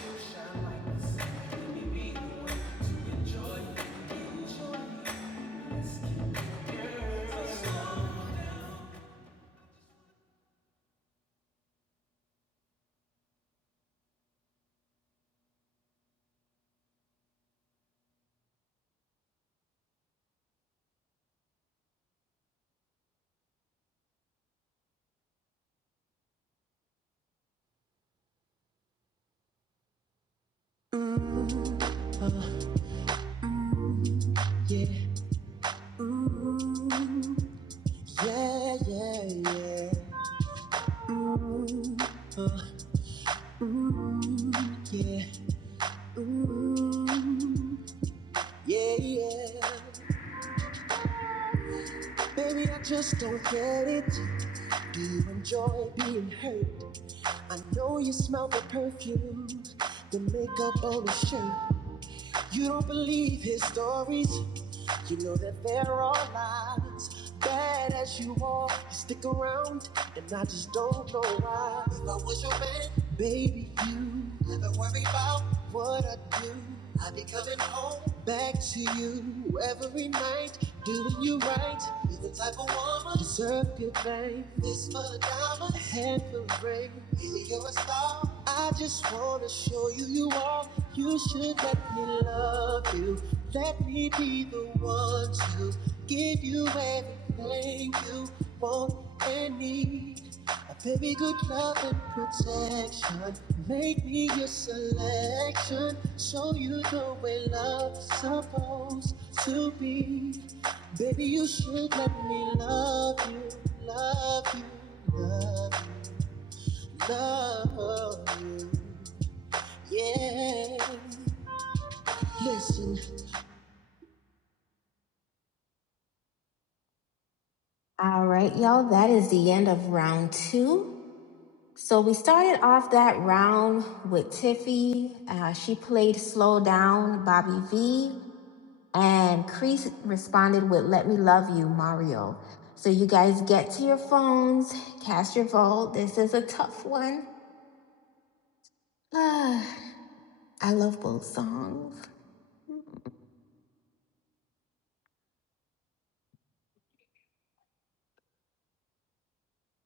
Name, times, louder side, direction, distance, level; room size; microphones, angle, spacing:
voice 1, 0.0-9.3, right 1 dB, 10° left, 3.0 m, -36 dB
voice 2, 30.9-123.4, right 6 dB, 25° right, 0.5 m, -31 dB
sound 1, 50.0-55.1, left 2 dB, 50° left, 5.7 m, -44 dB
voice 3, 128.0-130.9 131.8-138.1 138.9-142.4 142.8-147.2 149.1-149.9 150.6-151.9 152.7-152.8, left 11 dB, 80° left, 0.6 m, -24 dB
25.0 x 13.5 x 9.4 m
cardioid pair, 110°, 17 cm